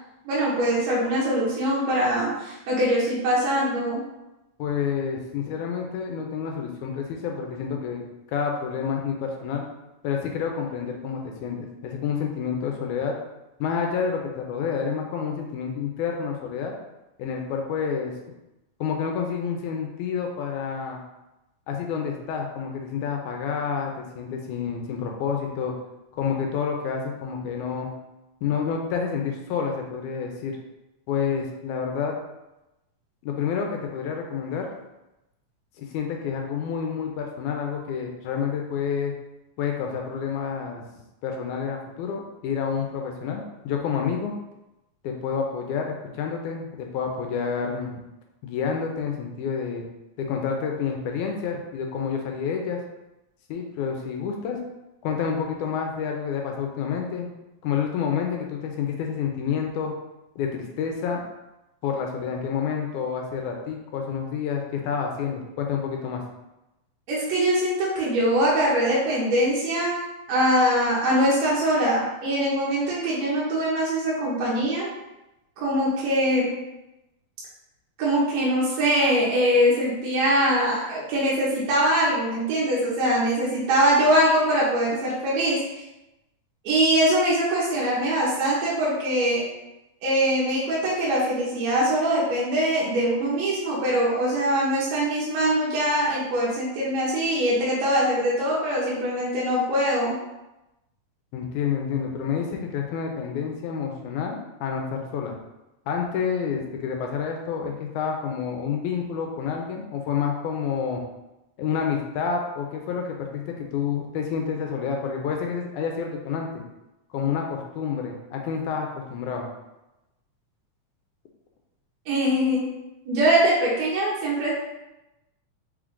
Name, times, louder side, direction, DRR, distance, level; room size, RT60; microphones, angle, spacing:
voice 1, 0.3-4.0 67.1-70.0 70.3-74.9 75.6-76.6 78.0-85.6 86.6-89.5 90.0-100.1 122.1-122.7 123.1-124.5, equal, 70° right, -7 dB, 2.0 m, -22 dB
voice 2, 4.6-9.7 10.0-11.6 11.8-13.1 13.6-16.7 17.2-18.1 18.8-21.0 21.7-25.7 26.1-27.9 28.4-30.6 31.1-32.2 33.2-34.7 35.8-39.1 39.6-40.8 41.2-44.3 45.0-48.0 48.4-49.9 50.2-52.8 53.5-54.6 55.0-57.3 57.6-59.9 60.4-61.2 61.8-66.2 101.3-105.4 105.9-111.0 111.6-116.5 117.1-119.5, left 6 dB, 85° left, 2 dB, 2.0 m, -29 dB
5.0 x 2.4 x 3.6 m, 0.95 s
omnidirectional pair, 3.5 m